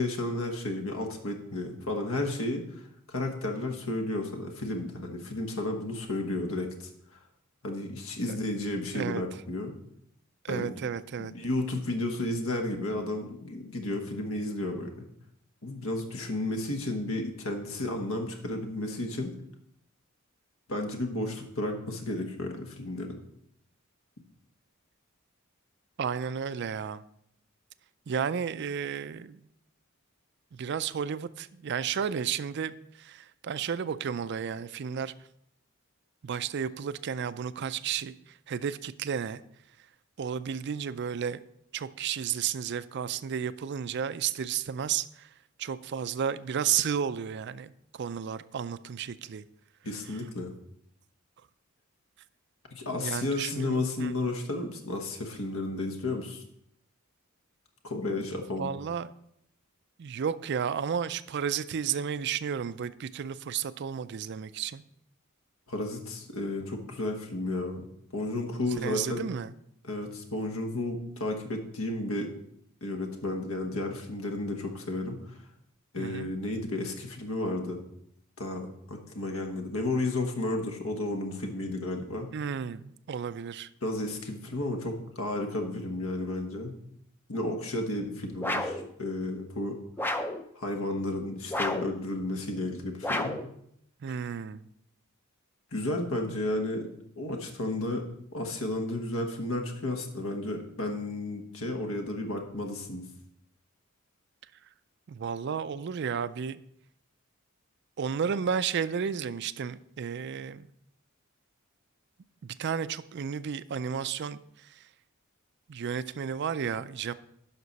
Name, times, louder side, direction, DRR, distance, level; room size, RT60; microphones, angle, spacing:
voice 1, 0.0-2.6 3.1-6.9 7.6-9.7 10.5-10.9 11.2-15.0 15.6-19.3 20.7-23.2 49.8-50.5 52.7-56.4 57.8-58.7 65.7-67.8 68.1-69.3 69.8-72.3 72.8-75.3 75.9-77.8 78.4-82.3 83.8-86.7 87.3-89.8 90.5-93.4 95.7-96.9 97.2-98.0 98.3-103.0, left 2 dB, 70° left, 3 dB, 1.2 m, -32 dB
voice 2, 10.4-11.3 26.0-27.0 28.1-29.4 30.5-35.1 36.2-38.2 38.5-39.4 40.2-41.4 41.7-45.3 45.6-49.4 52.9-54.1 58.6-59.1 60.0-64.8 68.8-69.5 76.0-76.3 82.3-83.7 94.0-94.6 105.1-106.6 108.0-110.7 112.4-114.4 114.7-114.8 115.7-117.1, right 7 dB, 55° right, 15 dB, 0.4 m, -32 dB
sound 1, 88.4-88.9 90.0-90.4 91.5-92.0 93.0-93.5, left 1 dB, 10° left, 0.5 m, -31 dB
11.0 x 5.9 x 4.1 m, 0.73 s
head